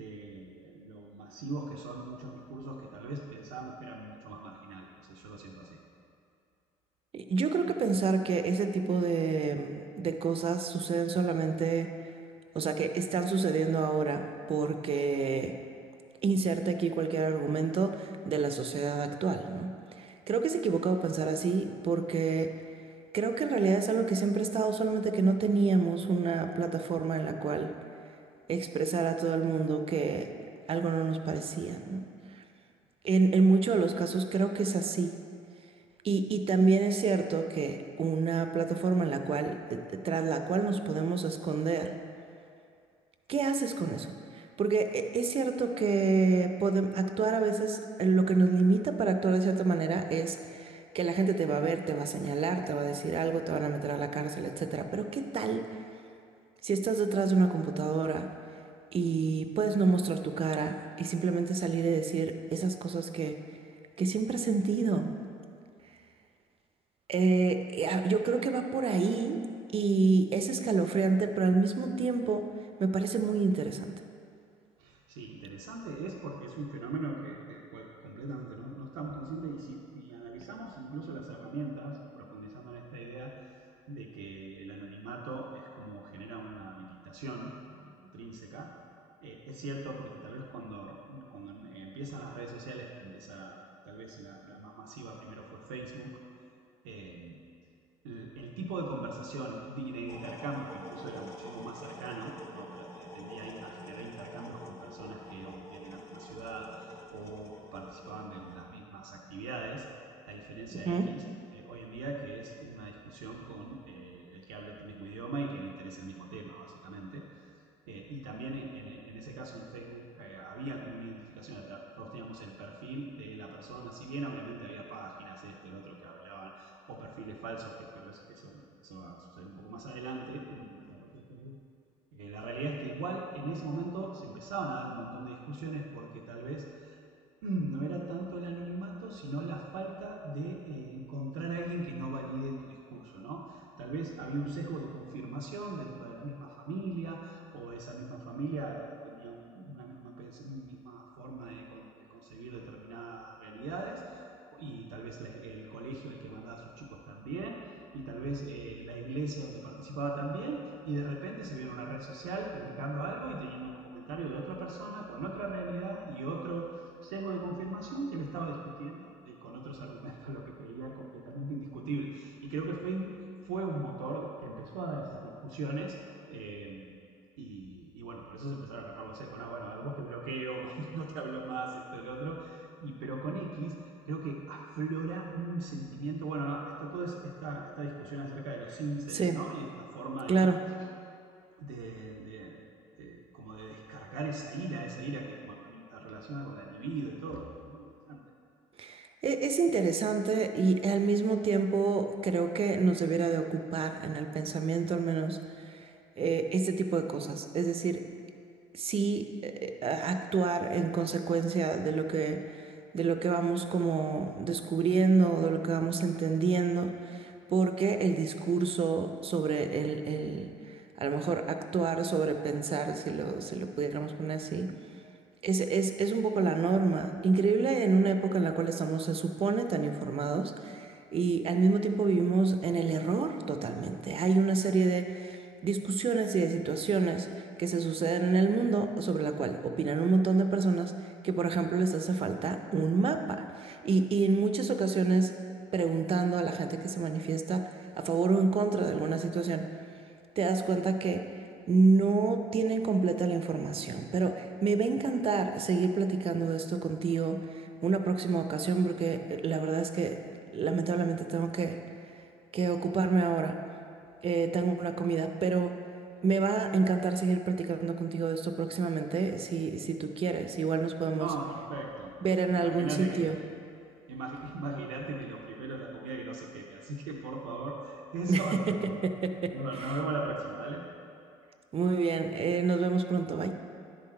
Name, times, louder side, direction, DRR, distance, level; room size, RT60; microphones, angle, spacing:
voice 1, 0.0-5.8 67.2-67.3 74.8-88.7 89.2-96.2 96.8-97.4 98.0-109.9 110.3-111.2 111.5-117.5 117.9-131.6 132.1-137.0 137.4-173.1 173.4-175.9 176.3-177.0 177.4-190.9 191.6-192.6 193.0-198.2 271.2-272.1 272.5-273.5 274.1-279.1 279.4-280.8, right 3 dB, 90° right, 0 dB, 0.6 m, -40 dB
voice 2, 7.1-11.9 12.5-15.6 16.2-19.7 20.0-22.5 23.1-27.7 28.5-30.3 30.7-32.1 32.3-32.4 33.0-35.2 36.0-41.9 43.3-55.8 56.6-58.3 58.9-63.4 64.0-65.1 67.1-69.4 69.7-72.4 72.8-73.9 110.8-111.1 189.1-189.4 190.3-190.6 198.8-205.9 206.2-208.0 208.7-224.7 225.4-245.3 245.7-249.7 250.4-260.2 260.5-261.8 262.5-263.5 264.2-265.8 266.2-271.3 272.2-273.4 278.3-278.4 279.0-279.5 281.7-283.5, right 4 dB, 40° right, 8 dB, 0.6 m, -28 dB
sound 1, 100.1-108.6, left 1 dB, 20° left, 1.1 m, -48 dB
10.0 x 3.8 x 4.3 m, 2.4 s
supercardioid pair, 75°, 14 cm